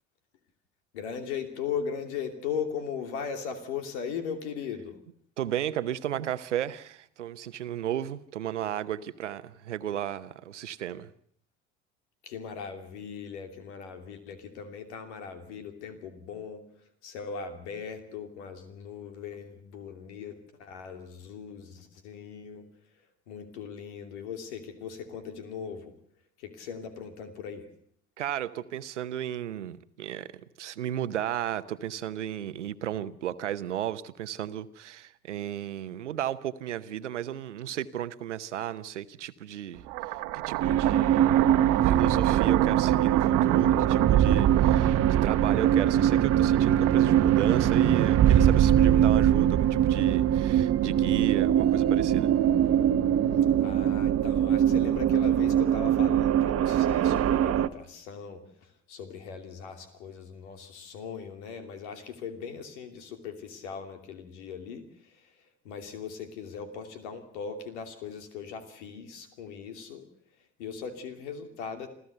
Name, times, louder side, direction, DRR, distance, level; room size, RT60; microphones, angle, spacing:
voice 1, 0.9-5.0 12.2-16.6 17.0-20.3 20.6-22.7 23.3-25.9 26.4-27.7 53.6-70.1 70.6-71.9, left 6 dB, 75° left, 7 dB, 2.9 m, -39 dB
voice 2, 5.4-11.1 28.2-40.2 40.4-41.4 41.8-52.3, right 11 dB, 85° right, 14 dB, 0.9 m, -34 dB
sound 1, 39.8-48.0, right 16 dB, 65° right, 1.2 m, -31 dB
sound 2, 40.6-57.7, right 10 dB, 45° right, 1.1 m, -22 dB
27.5 x 14.0 x 7.9 m, 0.66 s
hypercardioid pair, 60°, 35 cm